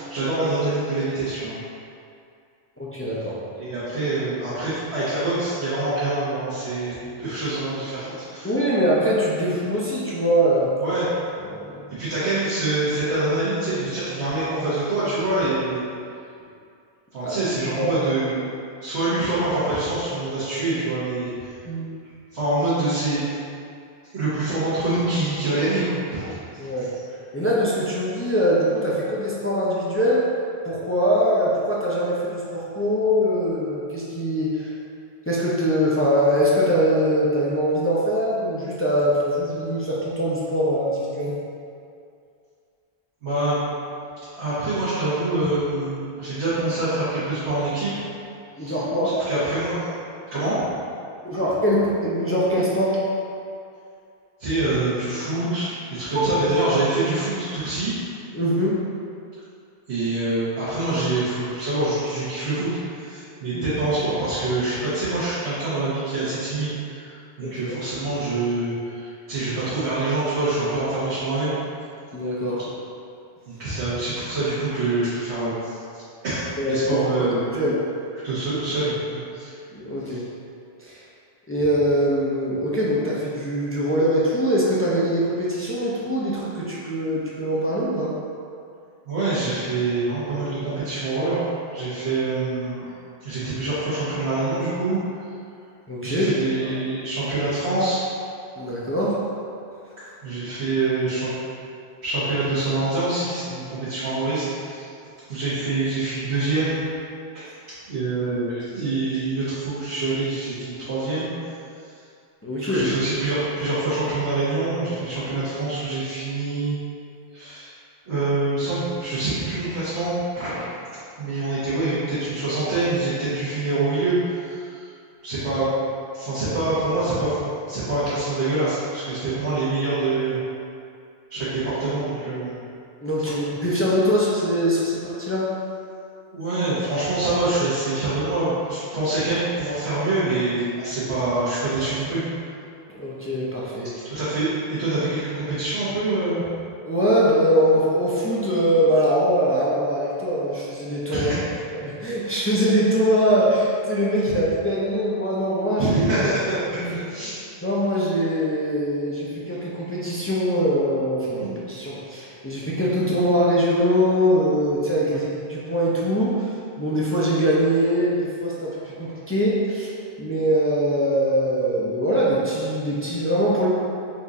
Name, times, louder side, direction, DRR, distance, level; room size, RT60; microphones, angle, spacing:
voice 1, 0.0-1.6 3.6-8.5 10.8-11.0 11.9-15.8 17.1-18.4 18.8-21.5 22.3-23.2 24.1-26.2 43.2-43.6 44.3-47.9 48.6-48.7 49.3-49.9 50.3-50.6 54.4-57.9 59.9-71.5 73.5-75.8 76.2-77.6 78.2-79.5 80.1-80.2 89.0-91.4 91.7-92.9 93.2-95.0 96.0-98.0 100.2-101.3 102.0-104.9 105.3-106.8 107.3-107.5 107.8-111.3 112.7-116.8 117.3-117.7 118.1-120.6 121.2-124.9 125.2-125.7 126.1-130.4 131.3-132.6 136.3-142.2 144.1-146.4 151.1-151.4 155.8-156.6 156.9-157.4 161.4-161.5, right 2 dB, 85° right, -14 dB, 1.4 m, -25 dB
voice 2, 2.8-3.3 8.4-10.7 11.4-11.8 17.2-17.3 17.7-18.1 21.6-21.9 26.6-26.9 27.3-30.2 30.6-34.7 35.3-41.3 48.6-49.1 51.2-53.0 56.1-56.3 58.3-58.8 63.5-63.6 67.4-67.7 72.1-72.6 76.6-76.9 77.5-77.7 79.7-80.2 80.8-81.0 81.5-88.1 95.9-96.3 96.6-96.7 98.6-99.2 112.4-112.9 133.0-135.5 142.9-143.9 146.9-151.3 151.8-156.0 156.8-157.3 157.6-169.9 170.2-173.7, equal, 20° left, -7 dB, 0.3 m, -22 dB
4.3 x 2.5 x 4.0 m, 2.4 s
omnidirectional pair, 1.1 m